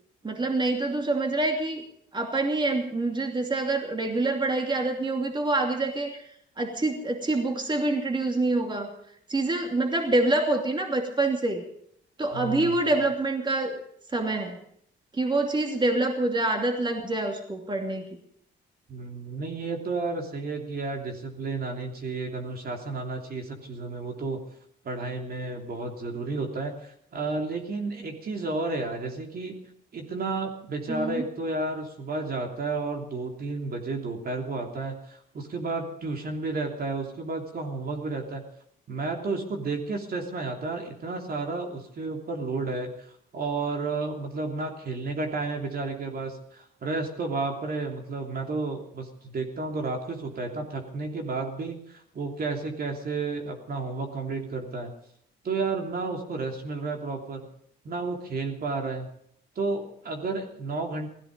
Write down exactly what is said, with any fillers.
मतलब नहीं तो तू समझ रहा है कि अपन ही है, मुझे जैसे अगर रेगुलर पढ़ाई की आदत नहीं होगी तो वो आगे जाके अच्छी अच्छी बुक्स से भी इंट्रोड्यूस नहीं होगा। चीजें मतलब डेवलप होती है ना बचपन से, तो अभी वो डेवलपमेंट का समय है कि वो चीज डेवलप हो जाए, आदत लग जाए उसको पढ़ने की। हम्म, नहीं ये तो यार सही है कि यार डिसिप्लिन आनी चाहिए, एक अनुशासन आना चाहिए सब चीज़ों में, वो तो पढ़ाई में बहुत ज़रूरी होता है। अ, लेकिन एक चीज़ और है यार, जैसे कि इतना बेचारा हम्म। एक तो यार सुबह जाता है और दो तीन बजे दोपहर को आता है, उसके बाद ट्यूशन भी रहता है, उसके बाद उसका होमवर्क भी रहता है। मैं तो इसको देख के स्ट्रेस में आ जाता है, इतना सारा उसके ऊपर लोड है। और अ, मतलब ना खेलने का टाइम है बेचारे के पास, रेस्ट तो बाप रे, मतलब मैं तो बस देखता हूँ तो रात को ही सोता है, इतना थकने के बाद भी वो कैसे कैसे अपना होमवर्क कंप्लीट करता है। तो यार ना उसको रेस्ट मिल रहा है प्रॉपर, ना वो खेल पा रहा है। तो अगर नौ घंटे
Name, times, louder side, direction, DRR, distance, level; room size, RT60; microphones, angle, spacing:
voice 1, 0.2-1.8 2.1-6.2 6.6-8.9 9.3-11.6 12.2-13.8 14.1-14.6 15.1-18.1 30.9-31.2, right 2 dB, 25° right, 3 dB, 2.8 m, -26 dB
voice 2, 12.3-12.8 18.9-24.4 24.8-29.6 29.9-38.4 38.9-54.9 55.4-57.5 57.8-59.1 59.5-61.1, right 3 dB, 50° right, 3 dB, 3.1 m, -32 dB
17.5 x 15.0 x 5.3 m, 0.69 s
cardioid pair, 90°, 20 cm